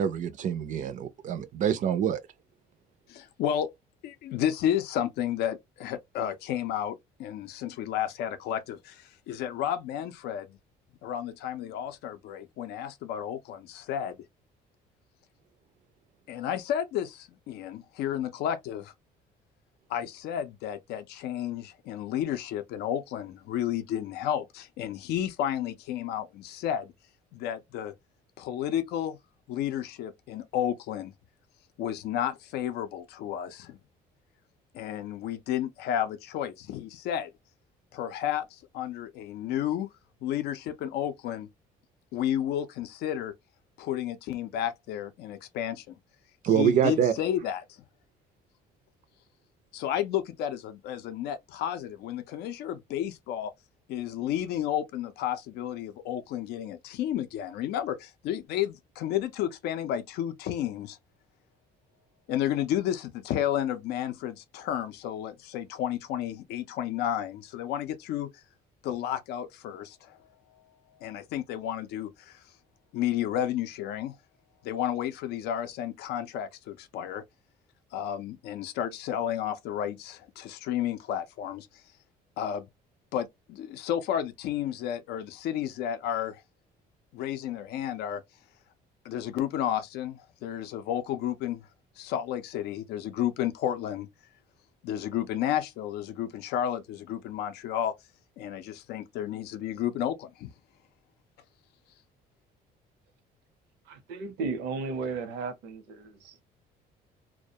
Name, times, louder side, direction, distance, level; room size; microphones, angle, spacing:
voice 1, 0.0-2.2 46.4-47.1, right 9 dB, 50° right, 0.4 m, -25 dB
voice 2, 3.1-3.7 4.0-10.5 11.0-14.2 16.3-18.9 19.9-26.9 27.3-27.9 28.4-29.2 29.5-31.1 31.8-33.8 34.7-37.3 37.9-39.9 40.2-41.5 42.1-43.3 43.8-45.9 46.5-47.8 49.7-53.5 53.9-61.0 62.3-68.4 68.8-70.2 71.0-72.4 72.9-74.2 74.6-77.2 77.9-81.8 82.4-82.7 83.1-86.4 87.1-88.2 89.0-91.7 92.0-94.1 94.8-97.9 98.4-100.5, left 10 dB, 75° left, 0.4 m, -32 dB
voice 3, 103.9-106.4, right 4 dB, 85° right, 0.7 m, -35 dB
2.3 x 2.1 x 2.7 m
cardioid pair, 110°, 17 cm